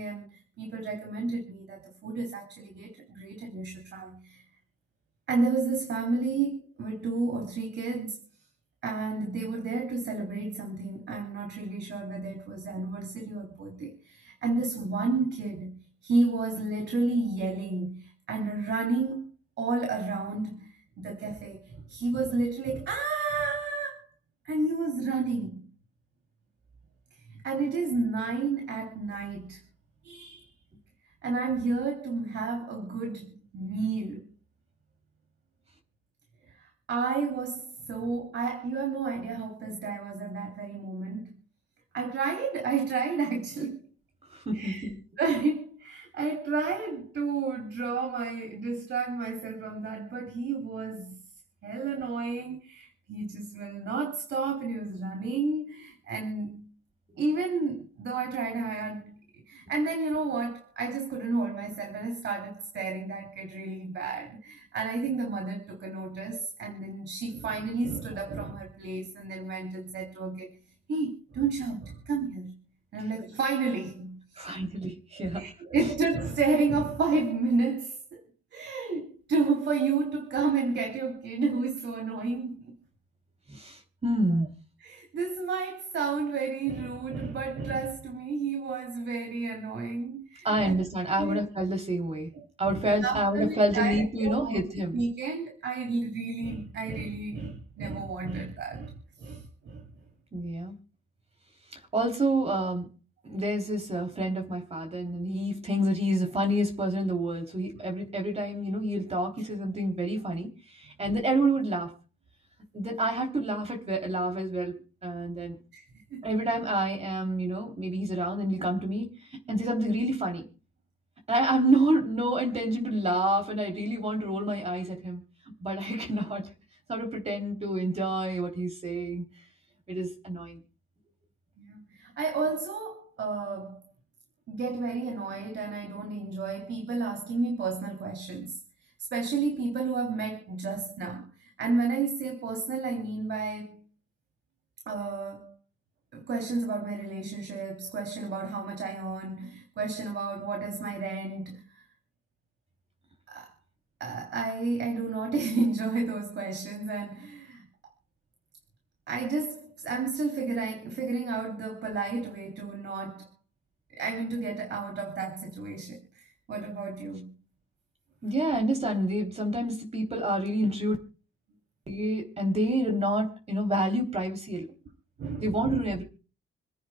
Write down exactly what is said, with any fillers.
and people recommended me that the food is actually great, great and you should try. And there was this family with two or three kids, and they were there to celebrate something. I'm not really sure whether it was anniversary or birthday. And this one kid, he was literally yelling and running all around the cafe. He was literally like, ah! And he was running. And it is nine at night. And I'm here to have a good meal. I was so I you have no idea how pissed I was at that very moment. I tried, I tried actually. I, I tried to draw my distract myself from that, but he was hell annoying. He just will not stop and he was running. And even though I tried hard, and then you know what? I just couldn't hold myself and I started staring that kid really bad. And I think the mother took a notice and then she finally stood up from her place and then went and said to her kid, hey, don't shout, come here. And I'm like, finally. Finally, yeah. It took staring of five minutes to for you to come and get your kid who is so annoying. Hmm. This might sound very rude, but trust me, he was very annoying. I And understand. I would have felt the same way. I would felt I would after have the felt the entire need to, you know, hit home him. weekend, I really, I really never wanted that. Yeah. Also, um, there's this uh, friend of my father, and he thinks that he's the funniest person in the world. So he every every time you know he'll talk, he says something very funny, and then everyone would laugh. Then I had to laugh at we- laugh as well, and then every time I am, you know, maybe he's around, and he'll come to me and say something really funny. And I have no no intention to laugh, and I really want to roll my eyes at him, but I cannot. So I have to pretend to enjoy what he's saying. It is annoying. Yeah. I also uh, get very annoyed and I don't enjoy people asking me personal questions, especially people who have met just now. And when I say personal, I mean by uh, questions about my relationships, question about how much I earn, question about what is my rent. Uh, I I do not enjoy those questions, and I just I'm still figuring figuring out the polite way to not I mean to get out of that situation. What about you? Yeah, I understand. They sometimes people are really intrude and they do not, you know, value privacy. They want to know everything.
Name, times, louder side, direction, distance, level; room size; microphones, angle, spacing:
voice 1, 0.0-4.4 5.3-8.2 8.8-19.3 19.6-24.1 24.4-25.6 27.3-29.6 30.0-30.5 31.2-34.3 36.5-41.4 41.9-43.9 44.5-44.9 45.2-51.2 51.6-56.7 57.2-59.2 59.5-70.5 70.9-72.5 72.9-74.5 75.2-78.3 78.5-82.7 84.8-90.7 91.2-91.4 92.7-94.6 94.9-99.8 115.7-115.8 116.1-116.2 131.6-133.8 134.5-138.6 139.1-143.8 144.9-145.5 146.1-151.8 153.3-153.5 154.0-157.6 159.1-163.3 163.9-167.3 175.2-175.8, right 4 dB, 65° right, 3.0 m, -31 dB
voice 2, 44.3-45.0 74.4-75.5 83.5-84.5 90.4-92.3 92.6-95.0 100.3-100.8 101.9-102.9 103.2-110.5 110.8-111.9 112.7-115.6 116.2-119.1 119.5-120.4 121.3-125.2 125.6-126.5 126.9-129.2 129.9-130.6 168.2-171.0 171.9-174.7 175.4-176.0, right 1 dB, 30° right, 3.2 m, -28 dB
27.5 x 9.5 x 2.3 m
cardioid pair, 90°, 20 cm